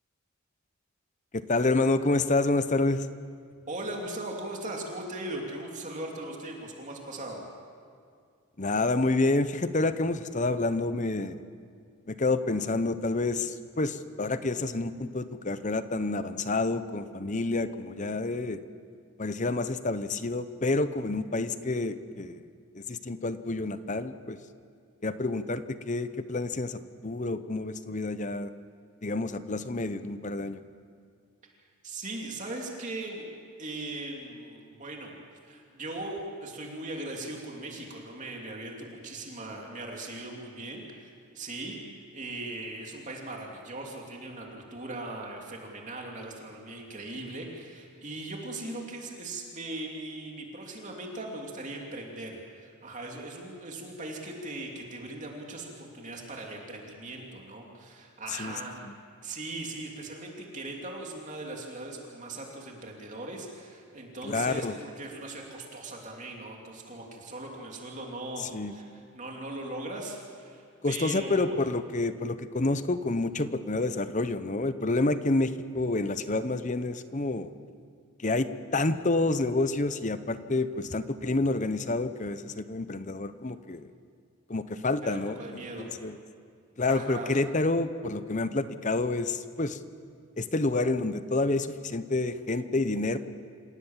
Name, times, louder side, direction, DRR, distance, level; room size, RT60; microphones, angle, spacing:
voice 1, 1.3-3.1 8.6-11.4 12.1-18.6 19.2-22.4 22.8-24.4 25.0-28.5 29.0-30.6 58.4-58.5 58.8-58.9 64.2-64.7 68.4-68.7 70.8-77.5 78.2-78.5 78.7-83.9 84.5-86.2 86.8-89.8 90.4-93.2, left 2 dB, 35° left, 12 dB, 0.8 m, -28 dB
voice 2, 3.7-7.5 31.8-33.3 33.6-35.2 35.4-41.1 41.3-41.8 42.1-71.7 85.0-86.0 86.9-87.4, right 2 dB, 35° right, 0 dB, 2.9 m, -39 dB
27.5 x 17.0 x 7.4 m, 2.2 s
head